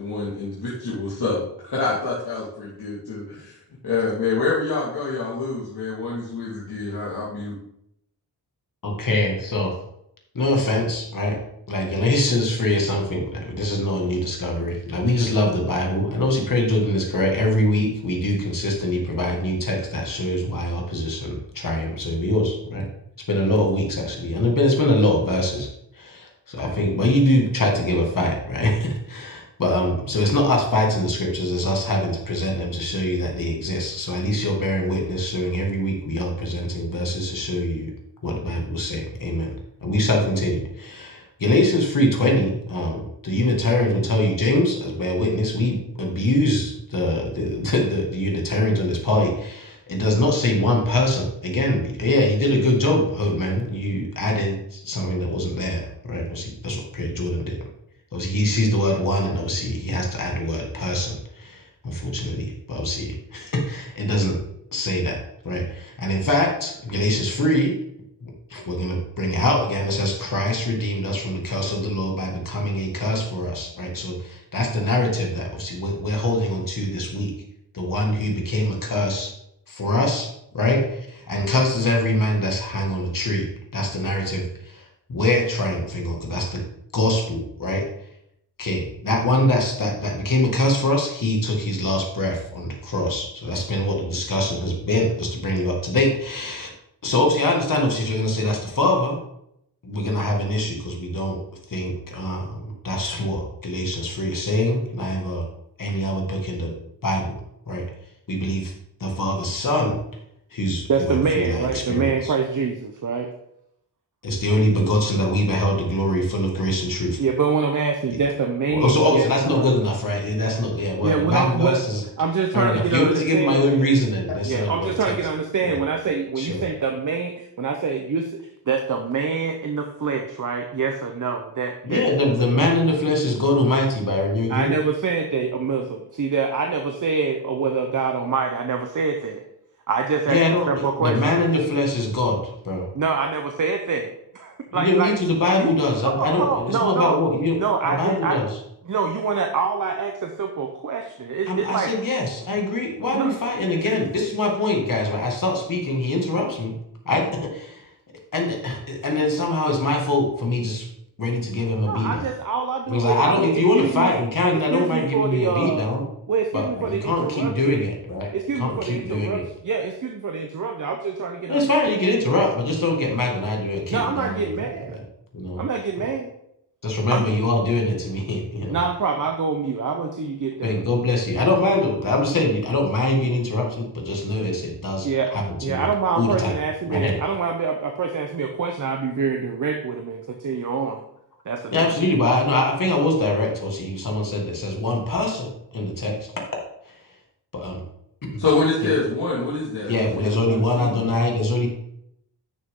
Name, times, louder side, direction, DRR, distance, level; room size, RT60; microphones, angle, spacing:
voice 1, 0.0-3.6 3.8-7.6 198.4-201.1, left 3 dB, 70° left, -7 dB, 2.2 m, -26 dB
voice 2, 8.8-9.7 10.3-11.4 11.7-22.9 23.3-25.7 25.9-37.9 38.2-39.5 39.8-57.6 58.1-64.4 64.7-65.2 65.4-67.7 68.2-77.3 77.7-79.3 79.7-80.3 80.5-83.5 83.7-86.6 86.9-87.8 88.6-96.7 97.0-99.2 99.8-101.4 101.7-105.4 105.8-106.7 107.0-107.4 107.7-107.9 108.3-108.7 109.0-110.0 110.5-112.3 114.2-117.2 118.7-122.0 122.5-125.2 125.6-125.8 126.4-126.6 131.8-134.7 140.3-142.9 144.7-147.6 147.8-148.5 151.5-156.8 157.1-157.9 158.3-160.9 161.2-162.2 162.9-166.0 166.5-169.4 171.5-174.5 175.3-175.6 176.8-178.8 180.6-185.9 186.2-186.6 186.9-187.2 191.7-196.3 196.9-197.0 197.5-197.8 198.3-198.4 198.8-198.9 199.9-201.7, left 1 dB, 55° left, 1 dB, 2.1 m, -23 dB
voice 3, 110.9-113.3 117.2-119.7 121.0-121.8 122.2-124.0 124.5-128.4 128.7-132.6 134.5-139.4 139.9-140.4 140.7-141.2 142.9-145.1 145.6-145.7 146.0-147.2 147.6-148.4 148.9-151.9 153.1-153.3 161.9-164.2 164.5-165.8 166.3-167.8 168.3-172.1 173.9-175.0 175.6-176.3 177.1-177.3 178.7-180.8 185.0-185.4 185.6-191.0 191.5-191.9, right 5 dB, 50° right, 4 dB, 0.8 m, -25 dB
10.5 x 6.4 x 3.8 m, 0.75 s
wide cardioid pair, 125°, 40 cm